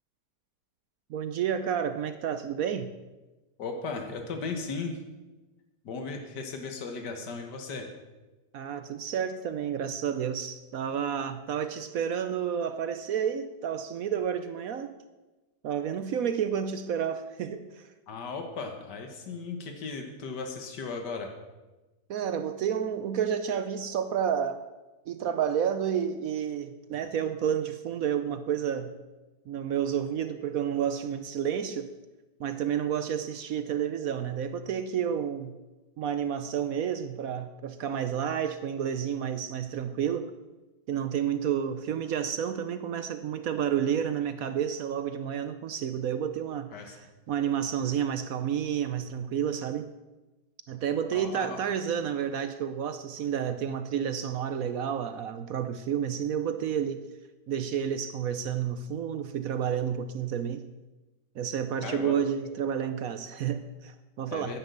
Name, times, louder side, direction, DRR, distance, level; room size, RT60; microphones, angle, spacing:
voice 1, 1.1-3.0 8.5-14.9 15.6-17.9 22.1-24.6 25.1-29.0 29.5-31.9 32.4-35.5 36.0-40.3 40.9-49.9 50.7-57.0 57.5-60.7 61.3-64.6, right 8 dB, 65° right, 11 dB, 1.0 m, -30 dB
voice 2, 3.6-5.0 5.8-7.9 18.1-21.3 46.7-47.0 51.1-51.6 61.8-62.1 62.4-62.5 64.3-64.6, left 4 dB, 85° left, 4 dB, 1.9 m, -36 dB
10.5 x 10.5 x 6.8 m, 1.1 s
omnidirectional pair, 1.8 m